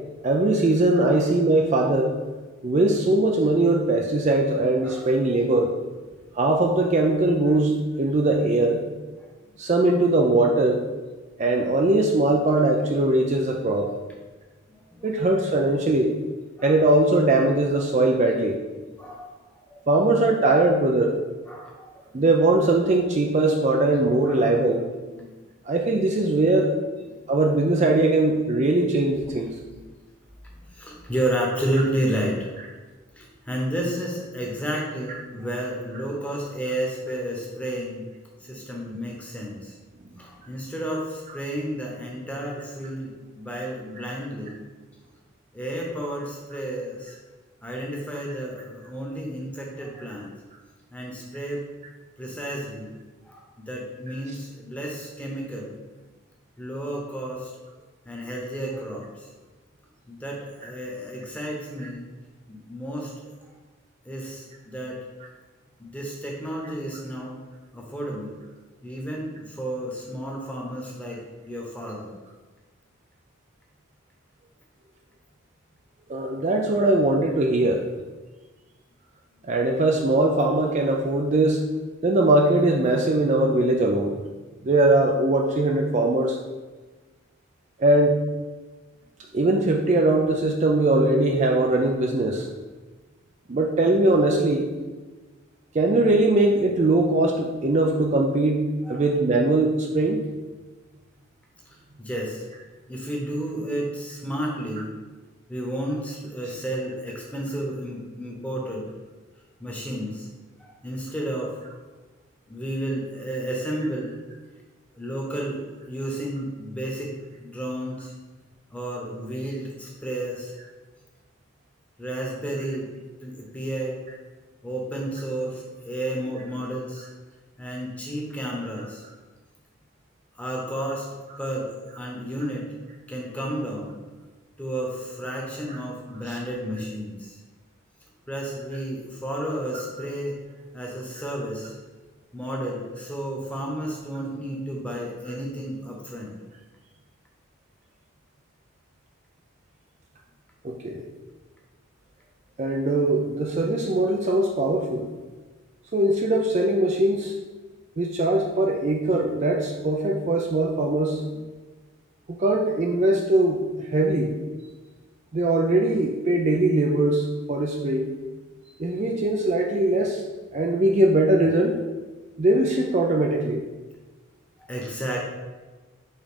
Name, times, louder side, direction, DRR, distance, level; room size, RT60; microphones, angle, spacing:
voice 1, 0.2-2.2 2.6-5.7 6.3-8.8 9.6-10.8 11.4-13.9 15.0-16.1 16.6-18.6 19.9-21.2 22.1-24.8 25.6-26.7 27.3-29.5 54.1-54.2 65.2-65.3 76.1-77.9 79.4-81.6 82.0-84.2 84.6-86.4 87.8-88.2 89.3-92.5 93.5-94.7 95.7-98.6 98.9-100.2 135.7-135.8 136.3-136.4 150.6-151.0 152.6-155.1 155.9-157.3 158.0-161.2 162.3-164.3 165.3-168.1 168.8-170.2 170.5-171.8 172.4-173.6, right 2 dB, 35° right, 1 dB, 0.4 m, -21 dB
voice 2, 14.7-15.1 16.6-16.8 19.0-19.3 19.6-19.8 21.5-22.1 24.3-24.7 25.1-25.3 26.2-26.5 27.2-27.3 29.6-29.8 30.7-32.5 33.2-38.0 38.4-39.8 40.2-44.6 45.5-47.1 47.6-50.3 50.9-51.6 52.2-52.9 53.2-55.8 56.6-57.5 58.0-59.3 60.1-62.1 62.5-63.3 64.0-65.0 65.8-67.4 67.7-68.4 68.8-72.1 98.8-99.0 102.0-102.5 102.9-104.9 105.5-108.9 109.6-110.3 110.6-111.6 112.5-114.1 115.0-115.6 115.9-117.1 117.4-118.1 118.7-120.5 122.0-122.9 123.2-124.0 124.6-127.1 127.6-129.0 130.4-131.1 131.4-132.6 133.1-133.9 134.6-137.4 138.3-140.4 140.7-141.7 142.3-146.3 174.6-175.2, right 1 dB, 5° left, -2 dB, 1.0 m, -31 dB
5.2 x 3.6 x 5.1 m, 1.3 s
head